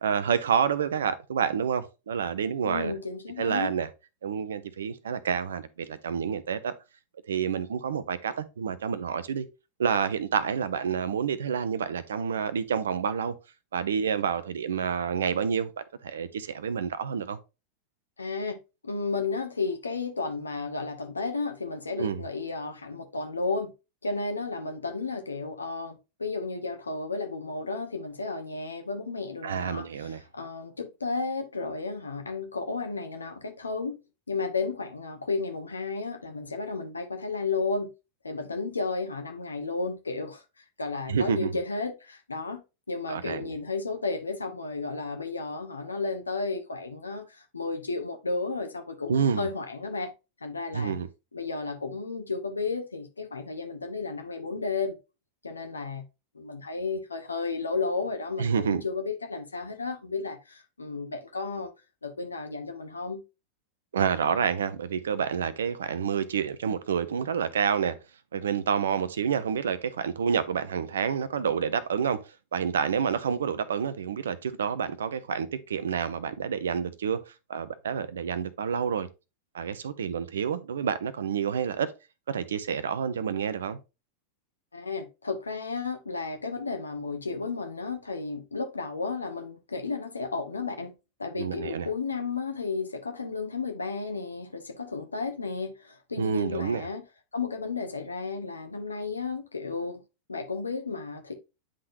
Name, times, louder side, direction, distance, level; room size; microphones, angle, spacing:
voice 1, 0.0-2.9 3.4-3.9 4.2-6.7 7.3-9.5 9.8-13.3 13.7-17.4 22.0-22.2 29.4-30.2 41.1-41.5 43.1-43.5 49.1-49.5 50.7-51.1 58.4-58.8 63.9-68.0 68.3-72.2 72.5-79.1 79.5-81.9 82.3-83.8 91.4-91.9 96.2-96.9, right 7 dB, 65° right, 0.6 m, -28 dB
voice 2, 2.6-3.7 18.2-18.6 18.8-23.7 24.0-34.0 34.3-37.9 38.2-42.6 42.9-50.1 50.4-51.0 51.3-55.0 55.4-56.0 56.3-61.7 62.0-63.2 84.7-90.9 91.2-97.0 97.3-100.0 100.3-101.3, left 4 dB, 75° left, 1.0 m, -33 dB
9.6 x 3.8 x 2.6 m
figure-of-eight pair, 90°, 0 cm